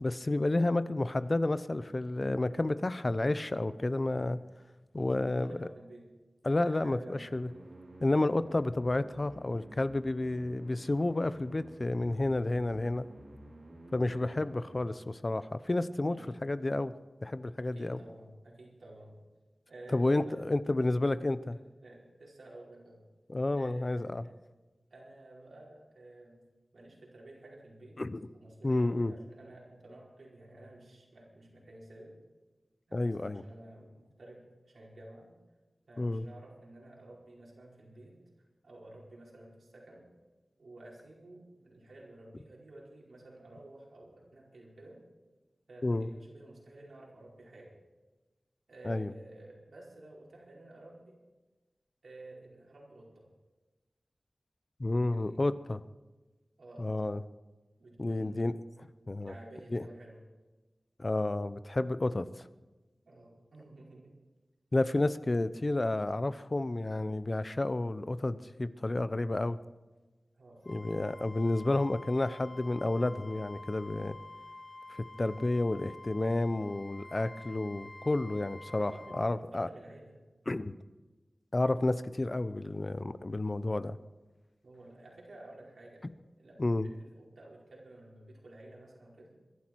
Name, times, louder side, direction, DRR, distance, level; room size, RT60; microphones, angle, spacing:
voice 1, 0.0-4.4 4.9-5.7 6.4-7.5 8.0-13.0 13.9-16.9 17.2-18.0 19.9-21.6 23.3-24.2 28.0-28.3 28.6-29.1 32.9-33.4 36.0-36.3 45.8-46.1 48.8-49.1 54.8-55.8 56.8-57.2 58.0-58.5 59.1-59.3 59.7-59.8 61.0-62.3 64.7-69.6 70.7-74.2 75.2-79.7 80.5-80.7 81.5-84.0 86.6-86.9, left 2 dB, 40° left, 14 dB, 0.6 m, -30 dB
voice 2, 5.1-6.1 6.6-7.4 14.0-14.5 16.1-16.3 17.6-19.2 19.7-20.4 21.4-23.0 23.5-24.4 24.9-26.4 26.7-28.0 28.3-32.2 32.9-35.3 35.9-38.2 38.6-40.1 40.6-45.0 45.7-47.7 48.7-51.2 52.0-53.3 55.1-55.4 56.6-57.1 57.8-58.4 59.2-60.2 63.0-64.2 70.3-70.6 78.7-80.2 83.3-83.5 84.6-86.1 86.4-89.4, right 1 dB, 90° right, -3 dB, 4.8 m, -52 dB
sound 1, 7.1-14.8, right 1 dB, 55° right, 3.7 m, -52 dB
Wind instrument woodwind instrument, 70.6-79.2, left 2 dB, 60° left, 1.9 m, -49 dB
22.0 x 11.5 x 4.6 m, 1.2 s
wide cardioid pair, 70°, 0 cm